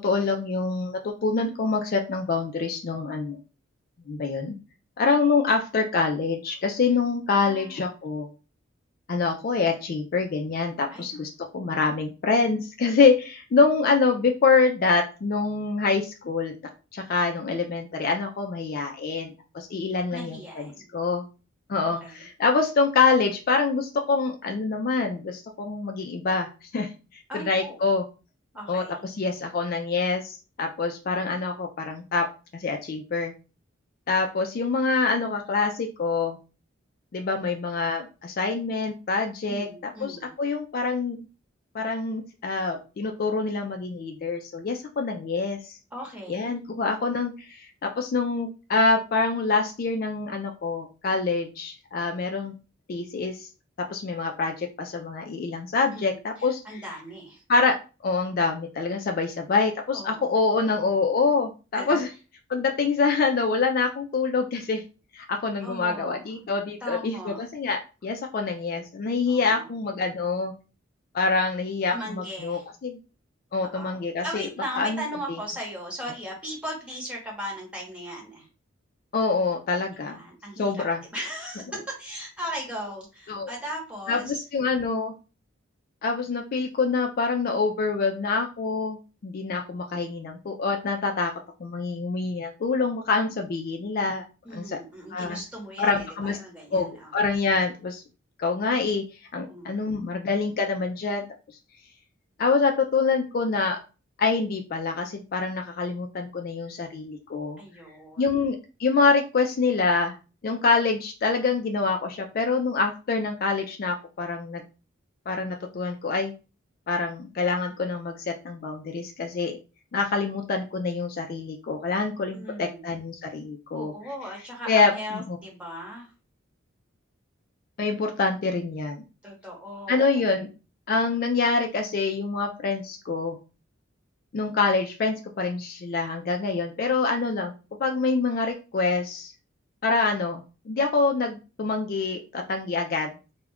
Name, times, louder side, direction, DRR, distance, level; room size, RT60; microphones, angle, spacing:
voice 1, 0.0-3.4 4.1-4.6 5.0-8.3 9.1-16.6 16.9-21.3 21.7-28.0 28.7-32.3 32.5-33.3 34.1-36.4 37.1-41.2 41.7-45.8 46.3-52.6 52.9-53.5 53.8-56.8 57.5-57.8 58.0-62.1 62.5-64.8 65.1-70.5 71.1-73.0 73.5-74.5 74.8-75.0 79.1-80.2 80.6-81.0 83.3-83.5 84.1-85.1 86.0-91.3 91.6-94.2 94.5-94.8 95.1-95.4 95.8-96.4 96.7-98.0 98.4-99.0 99.3-101.3 102.4-103.8 104.2-107.6 108.2-110.1 110.4-114.6 115.3-116.3 116.9-119.6 119.9-123.9 124.7-125.4 127.8-129.0 129.9-130.5 130.9-133.4 134.3-137.5 137.8-139.3 139.8-143.1, left 4 dB, 45° left, 4 dB, 0.3 m, -25 dB
voice 2, 7.4-7.8 10.9-11.0 20.1-20.9 21.9-22.2 27.3-27.8 28.5-29.1 39.5-40.3 45.9-46.5 55.9-57.4 59.9-60.2 60.7-60.8 61.7-62.0 65.6-66.5 66.8-67.4 69.3-69.7 71.9-72.7 73.7-78.5 79.9-80.9 81.1-84.4 94.4-97.2 99.5-99.8 107.6-108.4 122.3-122.9 123.7-126.1 129.2-130.1, equal, 5° right, -2 dB, 0.9 m, -38 dB
2.3 x 2.1 x 3.4 m, 0.31 s
head